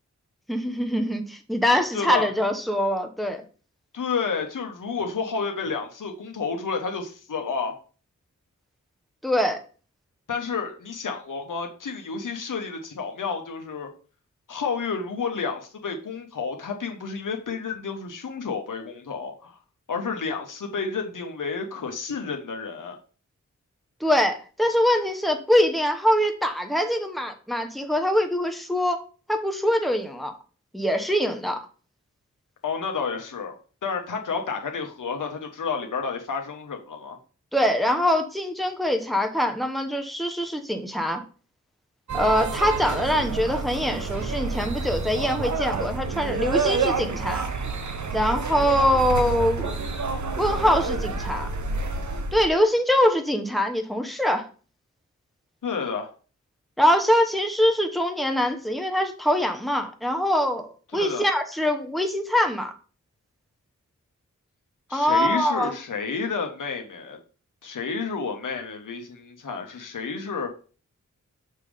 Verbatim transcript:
你当然是对吧？差点就要说了，对。对，就是如果说后卫被两次公投出来他就死了，对，但是你想过吗？这个游戏设计的巧妙就是，皓月如果两次被公投，他并不是因为被认定是凶手被公投，而是两次被认定为可信任的人。对，但是问题是不一定啊。皓月打开这个马马蹄盒，他未必会说，他不说就赢了，也是赢的。哦，那倒也是，但是他只要打开这个盒子，他就知道里边到底发生什么了吗？对，然后竞争可以查看，那么就诗诗是警察，呃，他长得让你觉得很眼熟，是你前不久在宴会见过，他穿着刘星是警察，然后问号是警察，对，刘星就是警察，你同事。对的，然后萧琴师是中年男子，因为他是陶阳嘛，然后魏对的，希尔是魏新灿嘛。谁哦，是谁的妹妹？谁是我妹妹？微星灿是谁是？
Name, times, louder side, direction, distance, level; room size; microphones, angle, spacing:
voice 1, 0.5-3.4 9.2-9.6 24.0-29.0 29.3-30.3 30.7-31.6 37.5-41.2 42.1-47.5 48.1-49.8 50.4-51.5 52.3-54.5 56.8-62.7 64.9-65.7, equal, ahead, 0.9 m, -23 dB
voice 2, 1.9-2.3 3.9-7.7 10.3-13.9 14.5-19.6 19.9-22.9 32.6-33.6 33.8-37.2 55.6-56.1 60.9-61.2 64.9-67.2 67.6-70.5, left 5 dB, 85° left, 1.1 m, -30 dB
sound 1, 42.1-52.5, right 4 dB, 70° right, 0.9 m, -28 dB
6.6 x 3.6 x 5.0 m
wide cardioid pair, 105°, 31 cm